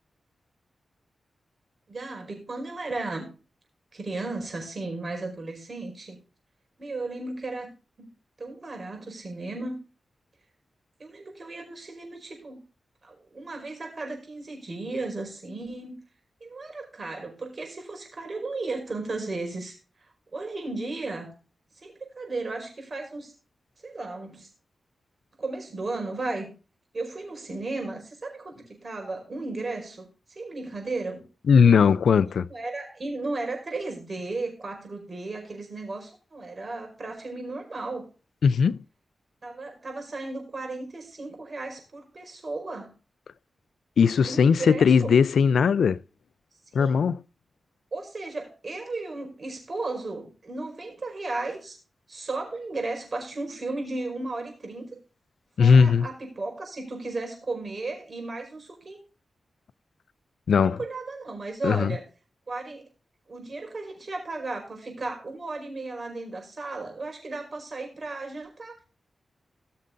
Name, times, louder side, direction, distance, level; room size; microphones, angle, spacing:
voice 1, 1.9-3.3 3.9-6.2 6.8-7.7 8.0-8.1 8.4-9.8 11.0-12.6 13.0-16.0 16.4-19.8 20.3-21.3 21.7-23.3 23.8-24.5 25.4-26.5 26.9-31.2 32.5-38.1 39.4-42.9 44.3-45.1 46.7-46.9 47.9-51.8 52.1-55.0 55.6-59.0 60.5-62.1 62.5-62.8 63.3-68.8, right 3 dB, 45° right, 4.9 m, -35 dB
voice 2, 31.5-32.5 38.4-38.8 44.0-46.0 46.7-47.2 55.6-56.1 60.5-60.8 61.6-62.0, left 6 dB, 85° left, 0.4 m, -19 dB
19.0 x 6.7 x 2.5 m
wide cardioid pair, 85°, 0 cm